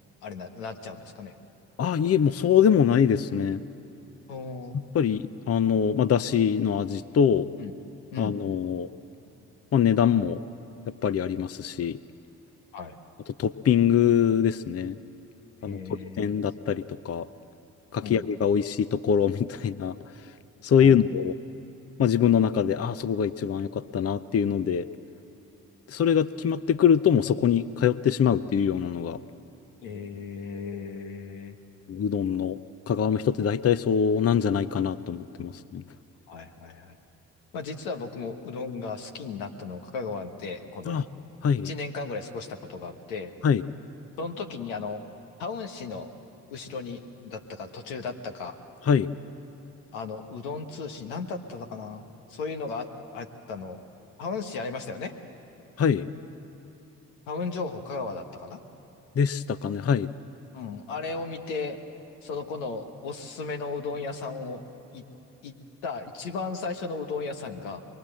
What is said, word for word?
あれな、なっちゃうんですかね。あ、いえ、もうそうでもないですね。おやっーぱり、あの、まあ、だしの味と、うん。うあん。の、まあ、値段もやっぱりありますし、はい。あとトッピングですね。あの、鶏え天だったりとか、かー、うん。き揚げが美味しいところみたいな、そういうのを、まあ、自分の中で、ああ、そこが一番良かったなっていうので、それが決まってくると、もうそこに通ってしまうっていうようなのが、えうどんの香川の人って大体そうなんじゃないかなと思ってますね。ー、はいはいはい。まあ、実は僕もうどんが好きになったのが香川で、このあ、はい、いちねんかんぐらい過ごしたことがあって、はい、その時にあの、タウン市の後ろにだったか途中だったか、はい、あの、うどん通信、なんだったのかな、そういうのがああったの、タウン市ありましたよね。はい、タウン情報香川だったかな。でしたかね。はい、うん、あれを見て、その子のおすすめのうどん屋さんをい行った一番最初のうどん屋さんが、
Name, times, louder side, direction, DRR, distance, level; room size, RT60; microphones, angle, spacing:
voice 1, 0.2-1.3 4.3-4.8 7.6-7.7 8.1-8.3 12.7-13.0 15.6-16.3 18.0-18.2 20.8-21.0 29.8-31.6 36.3-36.9 37.5-41.1 41.6-43.3 44.2-45.0 45.4-46.1 46.5-48.6 49.9-53.8 54.2-55.1 57.3-58.6 60.5-61.8 62.2-64.6 64.9-65.0 65.4-65.5 65.8-67.8, left 4 dB, 90° left, 5 dB, 1.3 m, -35 dB
voice 2, 1.8-3.6 4.7-7.5 8.2-8.9 9.7-10.4 11.0-12.0 13.4-15.0 15.6-17.3 17.9-20.0 20.6-21.3 22.0-24.9 25.9-29.2 31.9-32.6 32.9-35.8 40.9-41.0 41.4-41.7 43.4-43.6 48.8-49.1 55.8-56.1 59.1-60.1, left 8 dB, 40° left, 14 dB, 0.7 m, -23 dB
24.0 x 23.0 x 7.8 m, 2.9 s
hypercardioid pair, 45°, 37 cm